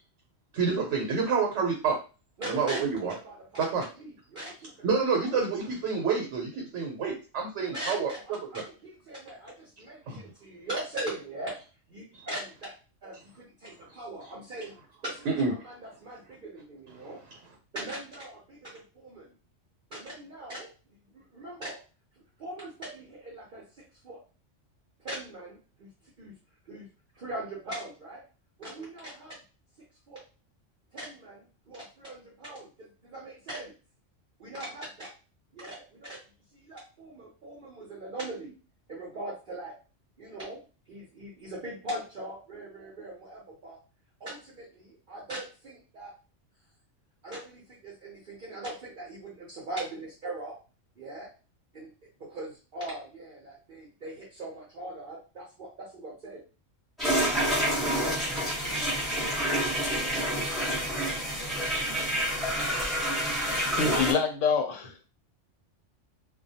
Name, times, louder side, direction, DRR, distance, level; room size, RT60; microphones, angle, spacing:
voice 1, 0.5-2.0 2.5-3.1 3.6-3.8 4.8-8.1 10.1-10.3 15.4-15.5, right 5 dB, 70° right, 1 dB, 0.9 m, -28 dB
voice 2, 2.4-4.9 7.7-11.6 11.9-12.8 13.0-17.2 17.7-19.3 19.9-20.7 21.0-21.8 22.1-24.2 25.0-25.9 26.2-26.3 26.6-26.9 27.1-28.2 28.6-29.4 30.1-30.2 30.9-33.7 34.4-35.1 35.5-36.2 36.5-38.6 38.9-39.7 40.2-40.6 40.9-43.8 44.2-46.2 47.2-50.6 51.0-51.3 51.7-56.4, right 1 dB, 50° right, -3 dB, 0.7 m, -40 dB
sound 1, 57.0-64.1, equal, ahead, 0.7 m, -28 dB
voice 3, 63.7-65.1, left 5 dB, 80° left, 4 dB, 0.9 m, -27 dB
2.3 x 2.1 x 2.7 m, 0.33 s
omnidirectional pair, 1.3 m